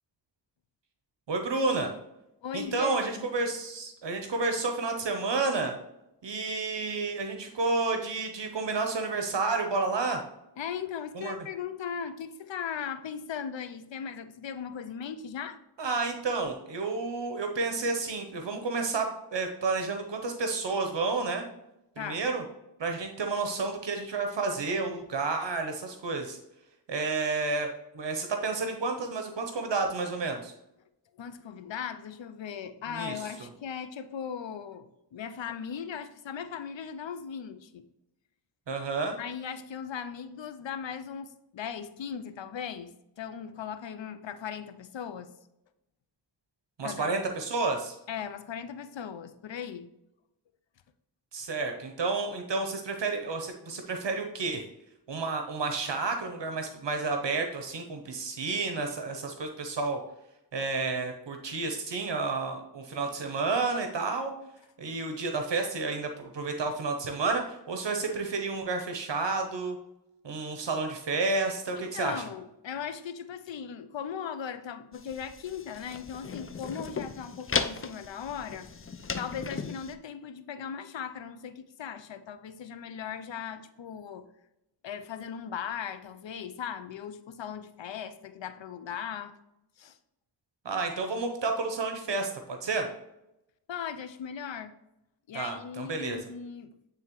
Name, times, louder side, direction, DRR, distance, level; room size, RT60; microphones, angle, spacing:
voice 1, 1.3-1.9 2.5-5.8 6.2-10.2 11.1-11.3 15.8-21.4 22.0-22.4 22.8-26.4 26.9-30.5 32.9-33.1 38.7-39.1 46.8-47.9 51.3-54.6 55.1-60.0 60.5-64.3 64.8-69.8 70.2-72.2 90.6-92.9 95.3-96.2, right 3 dB, 75° right, 4 dB, 0.8 m, -30 dB
voice 2, 2.4-3.3 10.6-15.6 22.0-22.2 31.1-37.8 39.2-45.3 46.8-47.2 48.1-49.9 71.7-78.7 79.2-84.3 84.8-89.3 89.8-90.0 93.7-94.7 95.3-96.7, left 7 dB, 85° left, 11 dB, 0.6 m, -38 dB
sound 1, 74.9-79.9, left 5 dB, 30° left, 0.4 m, -36 dB
9.0 x 3.5 x 3.0 m, 0.87 s
wide cardioid pair, 55°, 43 cm